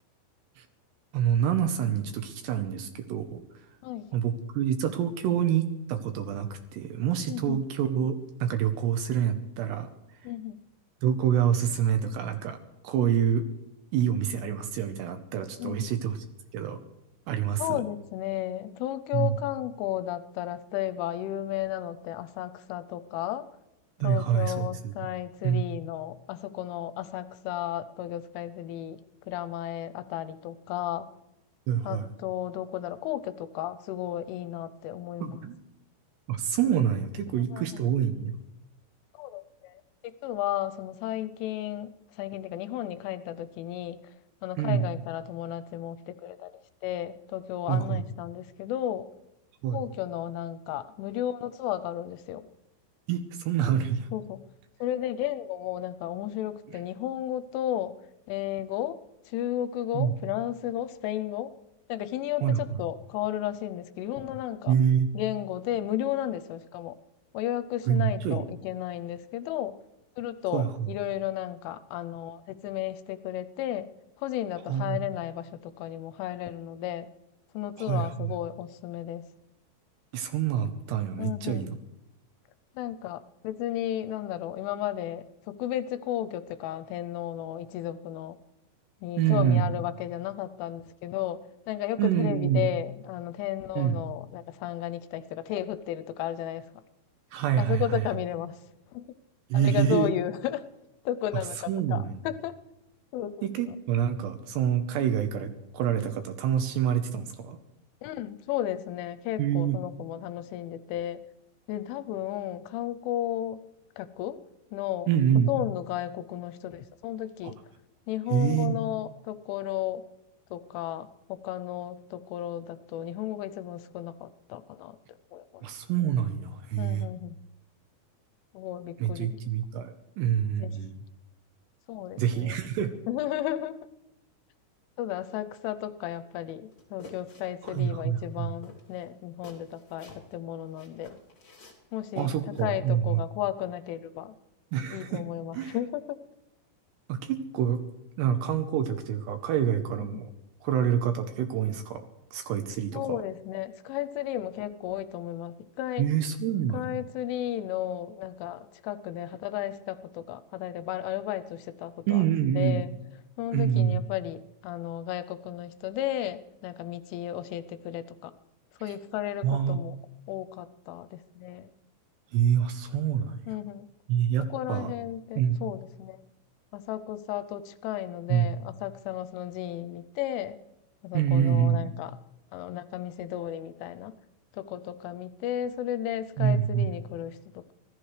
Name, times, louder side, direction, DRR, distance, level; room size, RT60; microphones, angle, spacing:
voice 1, 1.1-3.4 4.1-9.9 11.0-12.6 12.8-13.4 13.9-16.3 16.5-16.8 17.3-17.8 19.1-19.4 24.0-25.1 25.4-25.6 31.7-32.1 35.2-35.6 36.3-38.4 44.6-44.9 47.7-48.0 49.6-49.8 53.1-54.1 56.7-56.8 59.9-60.1 62.4-62.8 64.7-65.1 67.9-68.5 70.5-70.9 74.7-75.0 77.8-78.3 80.1-81.8 89.2-89.7 92.0-92.7 93.8-94.0 97.3-98.1 99.5-100.1 101.3-101.4 101.7-102.2 103.4-107.6 109.4-109.8 115.1-115.5 118.3-118.8 125.6-127.1 129.0-131.0 132.2-133.0 137.6-138.5 142.2-143.2 144.7-145.2 145.5-145.8 147.1-147.8 148.2-150.3 150.6-153.2 156.0-157.0 162.1-162.8 163.5-164.0 168.9-169.0 169.4-169.8 172.3-173.6 174.1-174.9 175.4-175.6 178.3-178.5 181.1-181.9 186.4-186.9, right 9 dB, 75° right, 8 dB, 2.7 m, -27 dB
voice 2, 3.8-4.1 7.3-7.6 10.2-10.6 15.6-15.9 17.6-23.5 24.0-29.0 29.3-31.1 31.8-35.5 37.5-37.8 39.2-41.9 42.2-44.0 44.4-49.1 49.7-52.5 54.1-54.5 54.8-58.0 58.3-59.0 59.3-61.5 61.9-64.7 65.1-67.0 67.3-69.8 70.2-73.9 74.2-77.1 77.5-79.2 81.2-81.7 82.8-88.4 89.0-91.4 91.7-96.7 97.6-98.6 98.9-99.1 99.5-100.7 101.1-102.6 103.1-103.4 108.0-111.2 111.7-113.6 114.0-114.4 114.7-115.1 115.5-117.6 118.1-120.0 120.5-125.0 125.3-125.7 126.8-127.4 128.5-129.4 130.6-130.8 131.9-132.6 133.1-133.8 135.0-141.2 141.9-142.3 142.6-144.3 144.9-146.2 150.0-150.2 152.9-156.0 156.7-162.2 162.6-162.9 163.4-168.3 168.8-169.9 170.3-171.7 173.5-173.9 174.5-176.2 176.7-180.6 181.0-182.1 182.5-184.1 184.5-187.7, left 12 dB, 85° left, 13 dB, 3.1 m, -34 dB
sound 1, 136.7-137.9 138.2-138.4 138.6-140.3 140.7-142.7, left 3 dB, 30° left, 2.4 m, -50 dB
25.0 x 17.0 x 3.3 m, 0.90 s
omnidirectional pair, 5.6 m